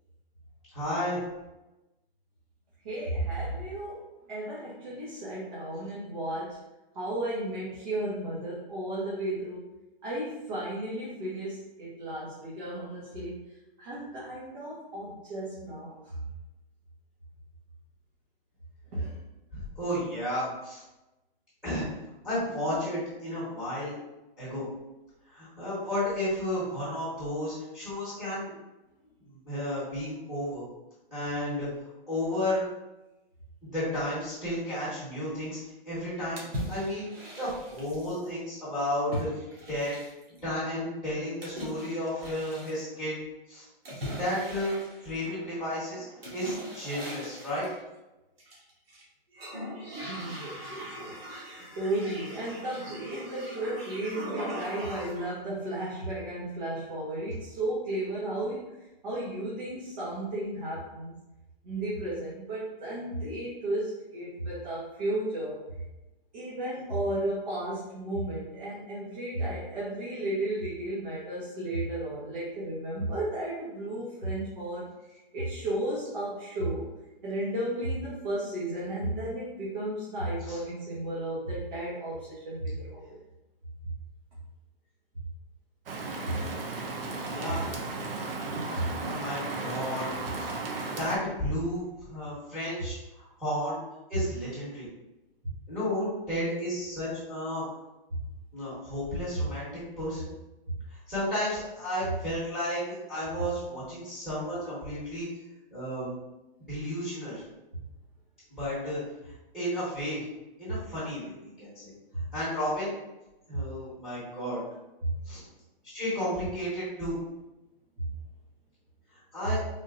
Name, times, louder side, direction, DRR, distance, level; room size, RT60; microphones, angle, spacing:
voice 1, 0.7-1.2 19.5-20.8 21.6-21.8 22.2-23.9 24.4-24.6 25.3-28.5 29.3-30.6 31.1-31.7 32.1-32.6 33.6-35.6 35.8-37.1 37.4-39.4 39.7-40.0 40.4-43.2 43.5-43.7 44.1-44.8 45.0-46.0 46.3-47.7 80.5-80.6 87.3-87.7 89.0-90.5 91.0-93.8 94.1-94.9 95.7-97.6 98.5-99.7 100.0-100.3 101.1-105.3 105.7-106.1 106.7-107.4 108.5-109.0 109.5-110.2 110.6-111.9 112.3-112.9 113.5-114.6 115.2-115.4 115.9-117.2 119.3-119.6, left 1 dB, 5° right, -14 dB, 1.4 m, -32 dB
voice 2, 2.8-6.6 6.9-9.7 10.0-13.4 13.8-16.2 18.9-19.2 50.0-58.8 59.0-61.2 61.6-65.6 66.3-74.9 75.3-76.9 77.2-83.0 86.3-86.4 88.7-88.9 98.1-98.2 112.1-112.2 113.5-113.6 115.0-115.1 118.0-118.1, right 1 dB, 50° right, -7 dB, 1.1 m, -34 dB
sound 1, 36.4-38.2 39.1-40.4 41.4-42.8 43.8-45.5 46.2-47.7 48.4-49.0 49.3-55.3, equal, 90° right, 1.4 m, -40 dB
Rain, 85.9-91.2, right 3 dB, 70° right, 0.7 m, -35 dB
3.7 x 2.6 x 2.6 m, 1.0 s
hypercardioid pair, 160°, 30 cm